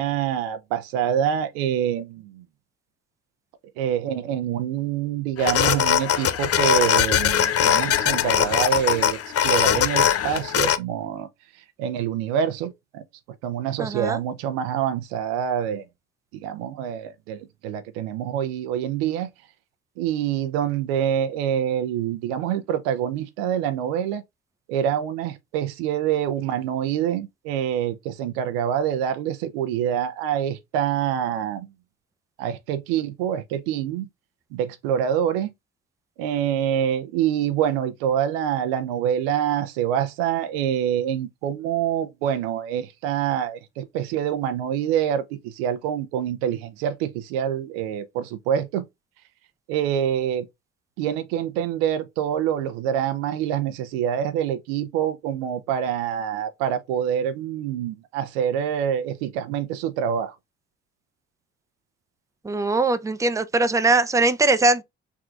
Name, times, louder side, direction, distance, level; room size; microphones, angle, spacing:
voice 1, 0.0-2.4 3.8-11.3 11.8-13.0 13.4-15.8 16.3-19.3 20.0-24.2 24.7-31.7 32.4-34.1 34.5-35.5 36.2-48.8 49.7-50.5 51.0-60.4, right 9 dB, 85° right, 0.6 m, -26 dB
sound 1, 5.4-10.8, left 9 dB, 50° left, 0.6 m, -21 dB
voice 2, 13.8-14.2 62.4-64.8, right 3 dB, 10° right, 0.5 m, -21 dB
3.6 x 3.6 x 2.3 m
hypercardioid pair, 45°, 30 cm